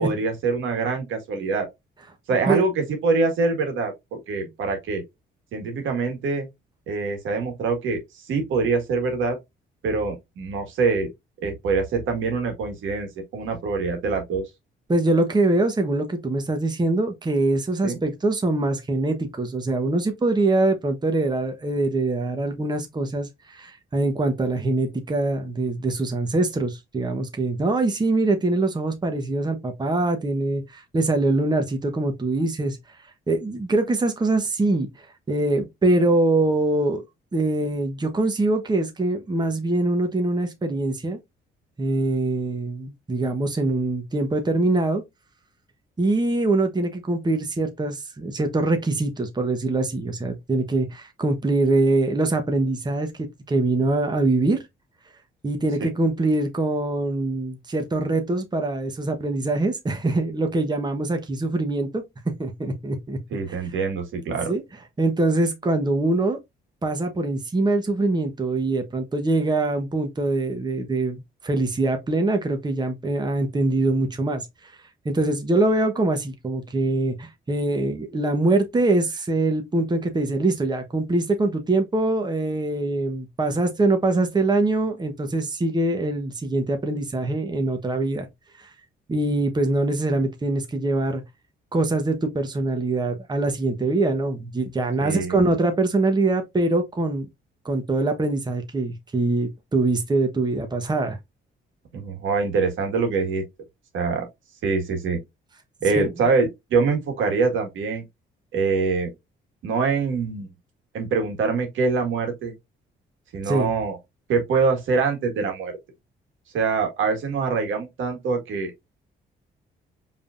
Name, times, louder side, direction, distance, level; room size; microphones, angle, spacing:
voice 1, 0.0-1.7 2.3-5.0 5.5-6.5 6.9-9.4 9.8-11.1 11.4-14.4 17.8-18.0 55.8-55.9 63.3-64.5 95.0-95.4 101.9-103.4 103.9-104.3 104.6-105.2 105.8-108.0 108.5-109.1 109.6-110.5 110.9-112.5 113.3-114.0 114.3-115.7 116.5-118.7, right 4 dB, 80° right, 1.7 m, -24 dB
voice 2, 14.9-32.8 33.3-37.0 37.3-41.2 41.8-45.0 46.0-54.6 55.4-63.2 63.5-63.6 64.5-64.6 65.0-66.4 66.8-74.7 75.0-88.3 88.6-88.7 89.1-91.2 91.7-97.3 97.6-101.2 105.9-106.1 113.5-113.7, right 2 dB, 20° right, 1.0 m, -23 dB
4.9 x 3.5 x 2.5 m
cardioid pair, 90°, 20 cm